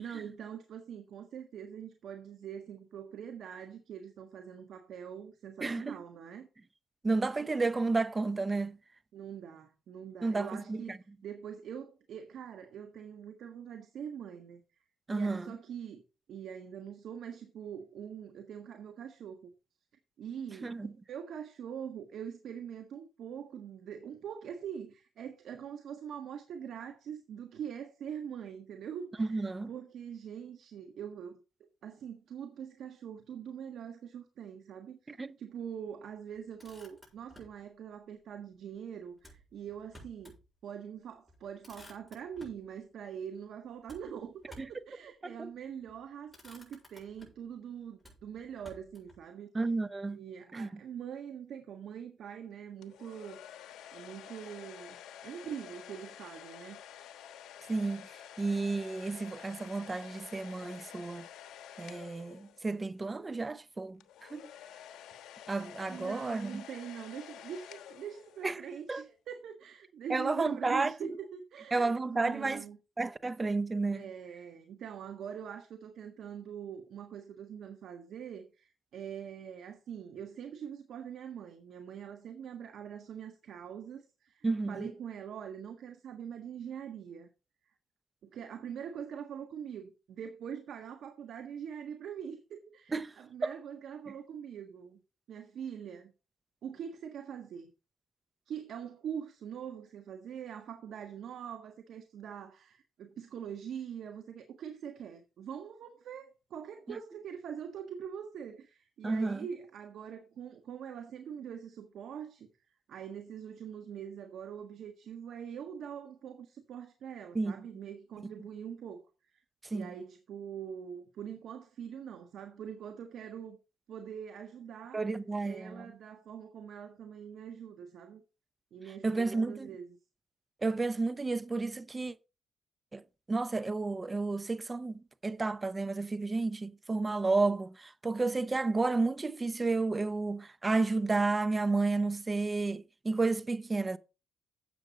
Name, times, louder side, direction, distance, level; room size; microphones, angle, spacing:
voice 1, 0.0-6.5 9.1-14.8 15.1-16.0 16.3-19.5 20.2-20.8 21.1-31.4 31.8-49.5 50.1-53.4 53.9-56.8 65.9-72.8 73.9-87.3 88.2-95.0 95.3-96.1 96.6-97.7 98.5-112.5 112.9-119.4 119.7-123.6 123.9-125.0 125.4-128.2 128.7-130.0, right 8 dB, 70° right, 1.5 m, -43 dB
voice 2, 5.6-6.0 7.0-8.8 10.2-11.0 15.1-15.5 20.6-20.9 29.2-29.7 35.1-35.3 44.6-44.7 45.2-45.5 49.5-50.2 50.5-50.8 57.7-61.3 61.8-64.5 65.5-66.6 68.4-68.6 68.9-69.0 70.1-70.9 71.7-72.6 73.0-74.1 84.4-84.9 92.9-93.1 93.4-93.5 109.0-109.5 117.3-117.5 119.6-119.9 124.9-125.9 129.0-129.7 130.6-132.2 132.9-133.0 133.3-144.0, right 3 dB, 25° right, 0.8 m, -32 dB
Motor vehicle (road), 36.3-37.6 39.2-40.4 40.8-40.9 41.3-42.7 43.9-44.9 45.7-46.0 46.3-47.5 48.0-49.2, equal, 5° left, 7.4 m, -55 dB
sound 1, 52.8-62.9 64.0-68.7, left 10 dB, 80° left, 1.3 m, -50 dB
13.0 x 8.0 x 4.0 m
cardioid pair, 90°, 0 cm